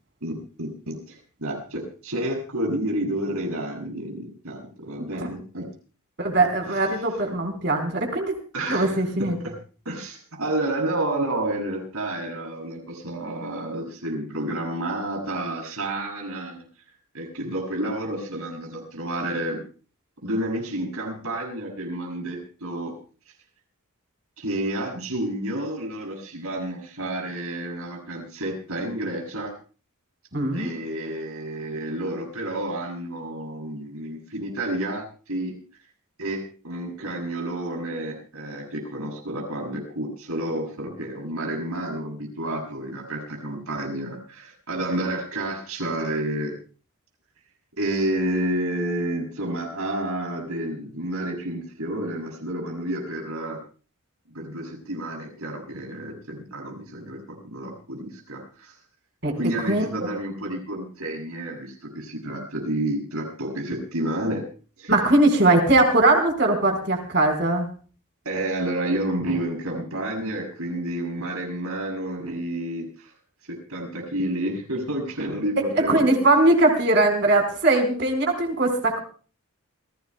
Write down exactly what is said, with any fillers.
Mm, mm, mm. Dai, cioè, cerco di ridurre i danni ogni tanto, va bene? Vabbè, aveva detto per non piangere, quindi dove sei finito? Allora, no, no, in realtà era una cosa semi-programmata, sana, e che dopo il lavoro sono andato a trovare due miei amici in campagna che mi hanno detto che a giugno loro si vanno a fare una vacanzetta in Grecia Mm. e loro però hanno un'infinità di gatti e un cagnolone eh, che conosco da quando è cucciolo, solo che è un maremmano abituato in aperta campagna ad andare a caccia e, e, insomma ha del- una recinzione, ma se loro vanno via per, per due settimane è chiaro che hanno bisogno che qualcuno lo accudisca. E, e Quindi hanno iniziato a quindi... darmi un po' di consegne, visto che si tratta di tra poche settimane. Ma quindi ci vai te a curarlo o te lo porti a casa? E allora io non vivo in campagna e quindi un maremmano di settanta chili non credo di E, e poterlo. quindi fammi capire, Andrea, tu sei impegnato in questa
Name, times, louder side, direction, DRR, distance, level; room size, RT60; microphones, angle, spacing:
voice 1, 0.2-5.7 6.4-6.5 8.5-9.5 9.8-16.6 17.1-19.6 20.2-22.9 24.4-29.5 30.5-35.5 36.2-46.5 47.8-53.6 54.3-58.7 59.4-64.4 64.8-64.9 68.2-73.1 73.4-76.2, right 1 dB, 80° right, 1 dB, 7.8 m, -30 dB
voice 2, 6.2-8.3 8.7-9.4 30.3-30.7 59.2-59.3 59.7-59.9 64.9-67.7 75.9-79.0, right 2 dB, 50° right, 4 dB, 4.6 m, -20 dB
28.5 x 17.5 x 2.3 m, 0.39 s
head